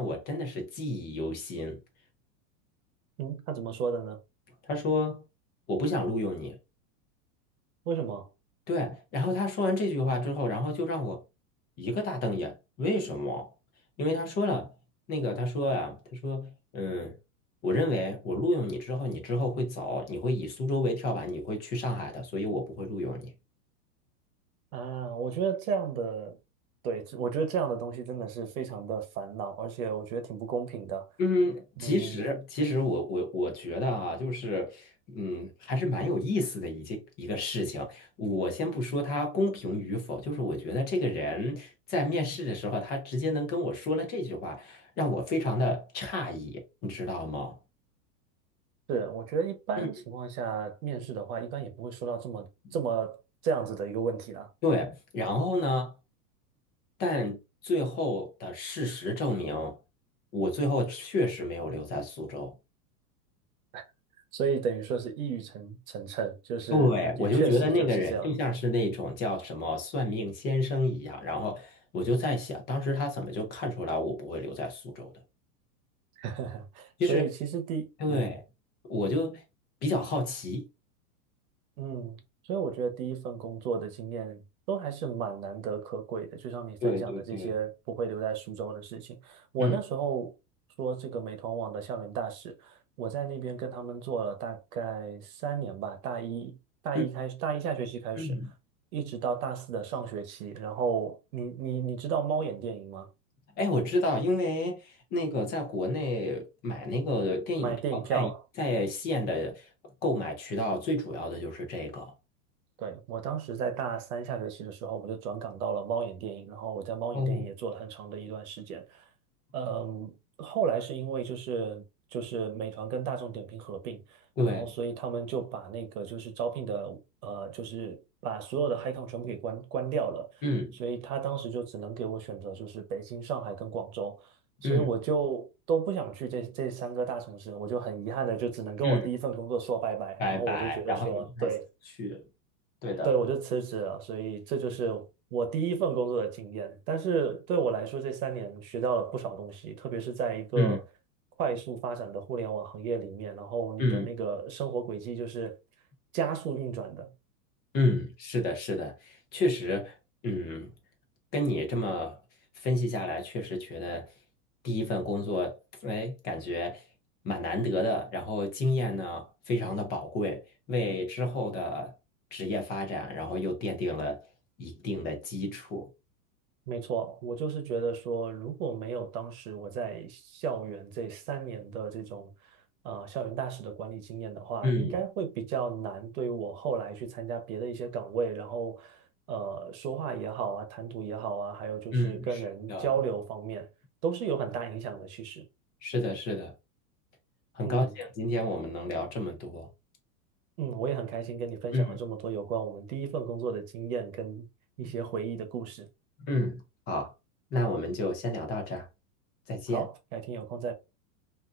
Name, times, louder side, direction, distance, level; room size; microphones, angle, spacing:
voice 1, 0.0-1.8 4.6-5.2 5.7-6.6 8.7-11.2 11.8-13.5 14.0-14.7 15.1-17.2 17.6-23.3 31.2-47.6 49.8-49.9 52.6-52.8 54.6-55.9 57.0-59.8 60.3-62.5 66.7-75.1 77.0-77.3 78.0-78.4 78.8-79.4 79.8-80.7 86.8-87.5 89.6-89.8 96.9-97.0 98.2-98.5 103.6-107.8 108.1-108.3 108.6-109.7 110.0-112.1 117.1-117.4 124.4-124.6 130.4-130.7 134.6-134.9 138.8-139.0 140.2-141.5 142.0-142.2 142.8-143.1 150.5-150.8 153.8-154.1 157.7-159.9 160.2-160.7 161.3-162.2 162.5-164.1 164.6-166.8 167.2-170.4 170.7-171.9 172.3-174.2 174.6-175.9 184.6-185.0 191.9-192.4 192.7-192.9 195.8-196.5 197.5-199.7 201.7-202.0 204.8-204.9 206.2-206.6 206.9-207.1 207.5-208.9 209.5-209.9, left 1 dB, 20° left, 0.6 m, -30 dB
voice 2, 3.2-4.2 7.9-8.3 24.7-26.4 26.8-31.1 31.8-32.2 48.9-54.5 63.7-63.8 64.3-68.3 76.2-78.4 81.8-90.3 90.8-96.6 96.8-98.4 98.9-103.1 107.6-108.4 112.8-119.0 119.5-121.9 122.1-124.0 124.4-130.3 130.8-134.3 134.6-141.7 143.0-150.8 151.4-155.6 156.1-157.1 176.7-182.3 182.8-193.7 194.0-195.4 197.6-197.9 200.6-204.5 204.8-205.9 209.7-210.7, right 6 dB, 60° right, 1.0 m, -33 dB
3.5 x 2.6 x 2.5 m
supercardioid pair, 150°, 48 cm